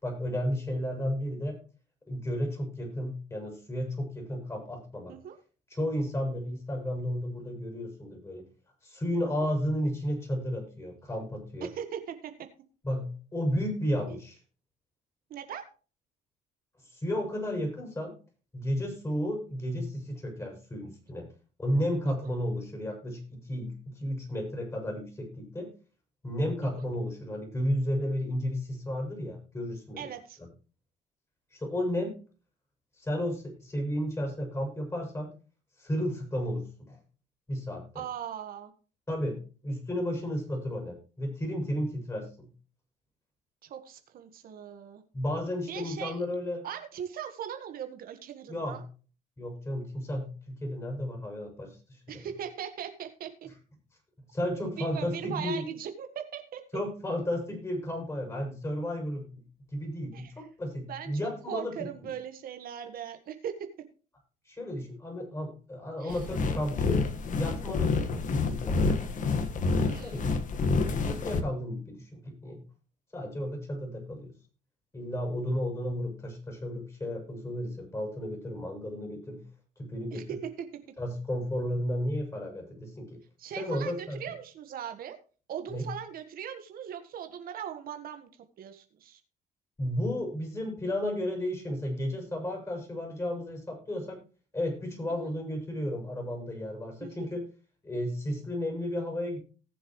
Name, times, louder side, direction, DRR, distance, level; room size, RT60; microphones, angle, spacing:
voice 1, 0.0-1.6 2.1-5.1 5.7-8.4 8.8-11.7 12.8-14.4 16.9-18.1 18.5-21.3 21.6-25.7 26.2-30.1 31.5-32.2 33.0-35.3 35.8-37.0 37.5-37.8 39.1-42.5 45.1-46.6 48.5-48.8 49.4-52.3 54.2-55.6 56.7-59.4 59.7-61.7 64.5-67.0 67.3-68.9 70.0-70.4 71.1-72.6 73.1-74.3 74.9-79.4 79.8-80.2 81.0-83.2 83.6-84.2 85.7-85.9 89.8-94.2 94.5-97.4 97.8-99.4, equal, 20° left, 1 dB, 7.4 m, -33 dB
voice 2, 11.6-12.3 14.1-14.2 15.3-15.7 22.1-22.2 26.6-26.7 30.0-30.4 38.0-38.7 43.6-45.0 45.7-46.2 46.6-48.8 52.1-53.5 54.8-56.6 60.1-60.3 60.9-63.5 66.0-66.2 67.9-68.2 69.8-70.4 80.1-80.5 83.4-85.2 85.5-88.3 88.6-89.2 95.1-95.3 97.0-97.3, right 9 dB, 60° right, 7 dB, 1.6 m, -39 dB
sound 1, 66.1-71.4, left 4 dB, 50° left, 1.7 m, -28 dB
19.0 x 7.1 x 3.2 m, 0.36 s
cardioid pair, 110°, 17 cm